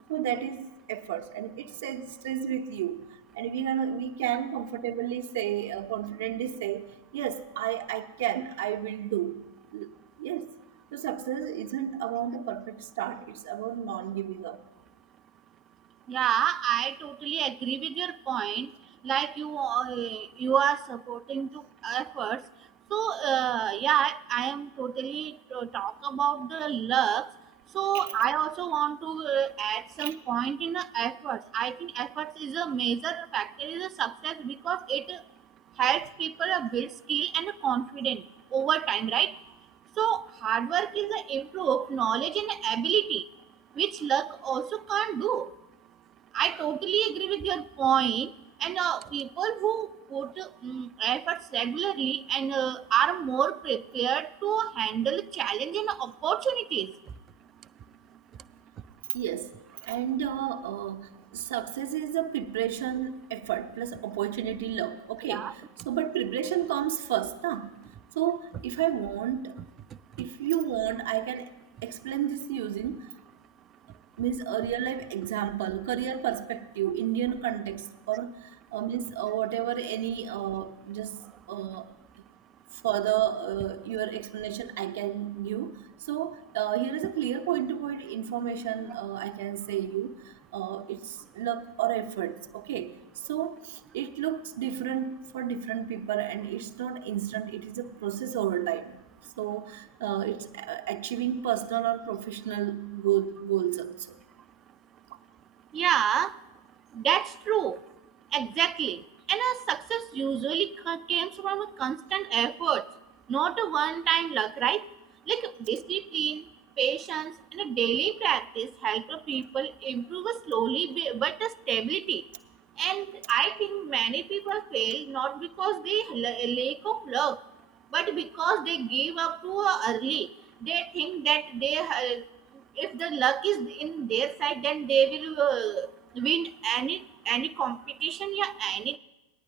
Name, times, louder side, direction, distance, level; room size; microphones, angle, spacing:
voice 1, 0.1-3.1 3.3-9.4 9.7-9.9 10.2-10.5 10.9-14.6 27.9-28.1 30.0-30.2 59.1-59.6 59.8-67.7 68.2-69.6 70.2-71.5 71.8-73.1 74.2-81.2 81.5-81.9 82.7-99.0 99.4-104.2, right 11 dB, 55° right, 0.8 m, -31 dB
voice 2, 16.1-18.7 19.0-22.4 22.9-27.3 27.7-35.2 35.8-38.2 38.5-39.4 40.0-43.2 43.8-45.5 46.3-48.3 48.6-56.9 65.3-65.5 70.2-70.3 105.7-106.3 106.9-107.8 108.3-109.0 109.3-112.9 113.3-114.9 115.3-116.4 116.8-122.2 122.8-127.4 127.9-130.3 130.6-132.2 132.8-135.9 136.1-139.0, right 9 dB, 30° right, 0.4 m, -28 dB
19.0 x 9.9 x 2.8 m
figure-of-eight pair, 90°, 0 cm